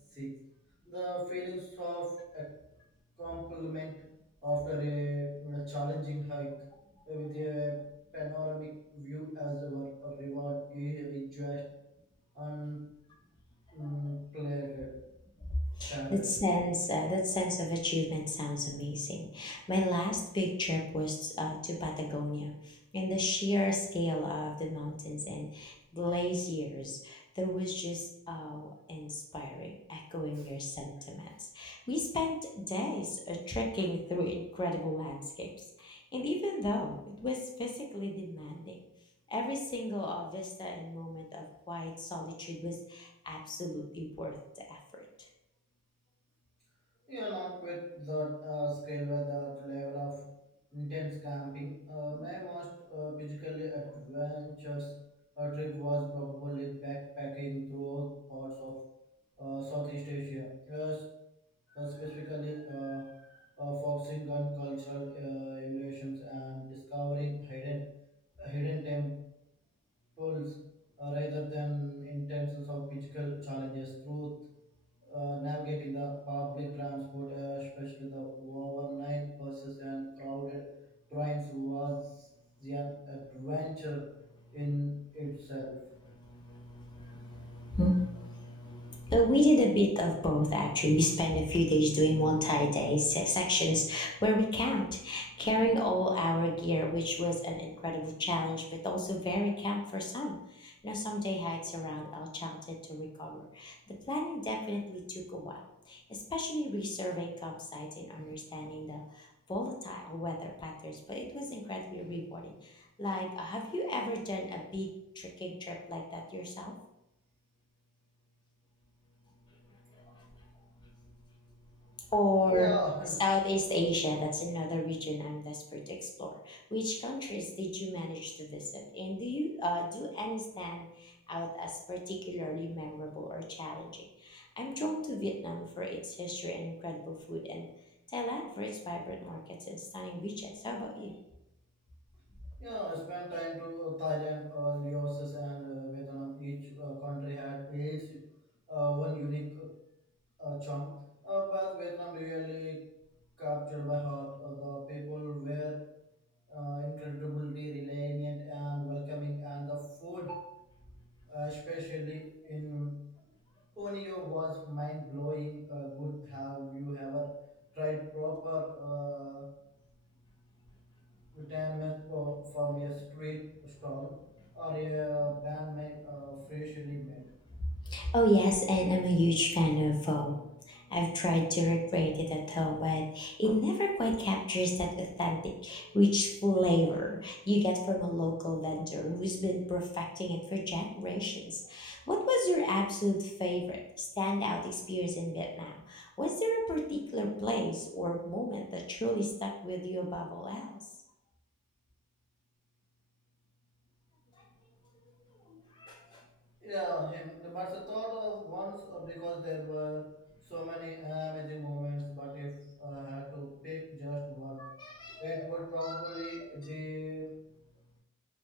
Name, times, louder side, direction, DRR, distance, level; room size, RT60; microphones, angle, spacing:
voice 1, 0.8-2.6 3.2-4.0 4.4-6.7 7.1-11.7 12.3-12.9 13.7-15.0 15.9-16.4 30.3-30.5 47.1-50.4 50.7-55.1 55.4-58.8 59.4-61.1 61.7-68.0 68.4-69.3 70.2-70.7 71.0-74.5 75.0-80.7 81.1-82.3 82.6-84.1 84.5-85.8 108.2-108.8 122.4-123.2 142.6-148.3 148.7-149.8 150.4-152.9 153.4-155.9 156.5-160.6 161.3-163.2 163.8-167.4 167.7-169.5 171.3-174.2 174.5-177.3 206.6-214.7 215.2-217.4, equal, ahead, -13 dB, 1.0 m, -37 dB
voice 2, 15.8-31.3 31.5-35.5 35.8-38.8 39.3-44.3 44.7-45.1 86.1-105.6 105.9-106.0 106.3-112.7 113.0-114.9 115.2-116.7 120.0-120.3 122.1-122.7 123.2-137.7 138.1-139.4 139.7-141.1 177.6-200.8 205.5-206.2 214.6-215.5 215.8-216.4, left 1 dB, 20° left, 1 dB, 0.3 m, -33 dB
2.2 x 2.0 x 2.8 m, 0.84 s
head